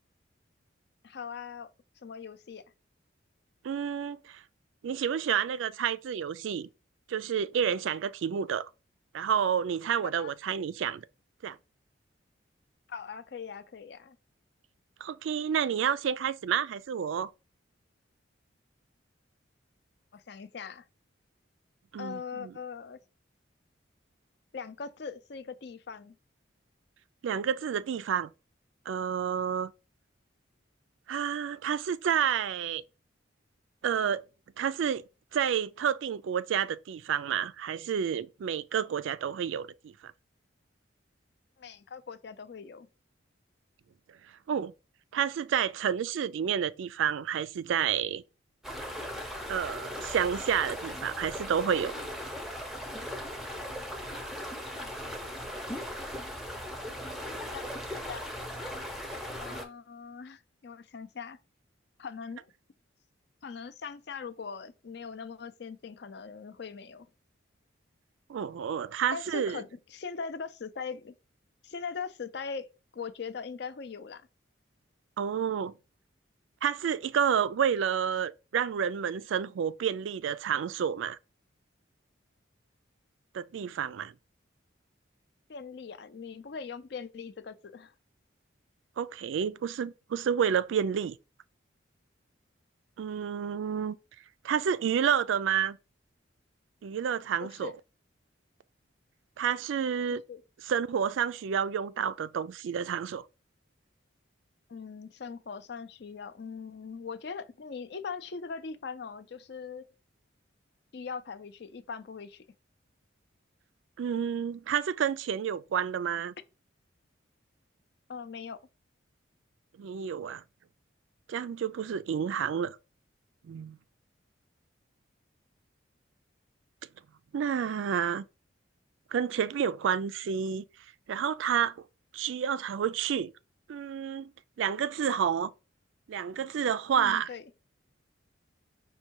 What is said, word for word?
好啊，什么游戏啊？嗯，你喜不喜欢那个猜字游戏？就是一人想一个题目的，然后你猜我的，我猜你想的，这样。好啊，可以啊，可以啊。OK，那你要先开始吗？还是我？我想一下，呃，嗯，呃两个字是一个地方。两个字的地方，呃，它它是在呃，它是在特定国家的地方吗？还是每个国家都会有的地方？每个国家都会有。哦，它是在城市里面的地方，还是在呃乡下的地方，还是都会有？嗯，让我想下，可能可能乡下如果没有那么先进，可能会没有。哦哦，它但是可是现在这个时代，现在这个时代，我觉得应该会有啦。哦，它是一个为了让人们生活便利的场所嘛的地方嘛。便利啊，你不可以用便利这个字。OK，不是不是为了便利，嗯，它是娱乐的吗？娱乐场所，不是，它是不是，生活上需要用到的东西的场所。嗯，生活上需要，嗯，我觉得你一般去这个地方哦，就是需要才会去，一般不会去。嗯，它是跟钱有关的吗？呃，没有。没有啊，这样就不是银行了。嗯，那跟钱没有关系，然后他需要才会去。嗯，两个字吼，两个字的话，嗯，对。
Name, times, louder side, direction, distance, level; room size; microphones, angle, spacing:
voice 1, 1.0-1.7 2.0-2.6 10.0-10.3 12.9-14.2 20.1-20.9 22.0-23.0 24.5-26.2 41.6-42.9 54.7-54.9 57.5-61.4 62.0-62.5 63.4-67.1 69.1-71.1 71.6-72.7 72.9-74.3 85.5-87.9 97.4-97.7 100.3-100.4 104.7-109.9 110.9-112.4 118.1-118.6 136.9-137.4, left 5 dB, 55° left, 0.4 m, -41 dB
voice 2, 3.6-4.4 4.8-6.7 7.1-8.7 9.1-11.0 11.4-11.6 15.0-17.3 21.9-22.5 27.2-28.3 28.9-29.7 31.1-32.8 33.8-34.2 34.6-35.0 35.3-39.9 44.5-44.7 45.1-48.2 49.5-51.9 68.3-69.6 75.2-75.7 76.6-81.2 83.3-84.1 89.0-91.2 93.0-94.0 94.4-95.8 96.8-97.7 99.4-100.2 100.6-103.2 114.0-116.3 119.8-120.4 121.3-122.8 123.4-123.8 127.3-128.3 129.1-130.6 131.1-131.7 132.1-133.3 133.7-134.3 134.6-135.5 136.1-137.3, right 8 dB, 75° right, 0.3 m, -30 dB
sound 1, 48.6-59.6, equal, ahead, 0.5 m, -38 dB
5.4 x 2.2 x 4.5 m
head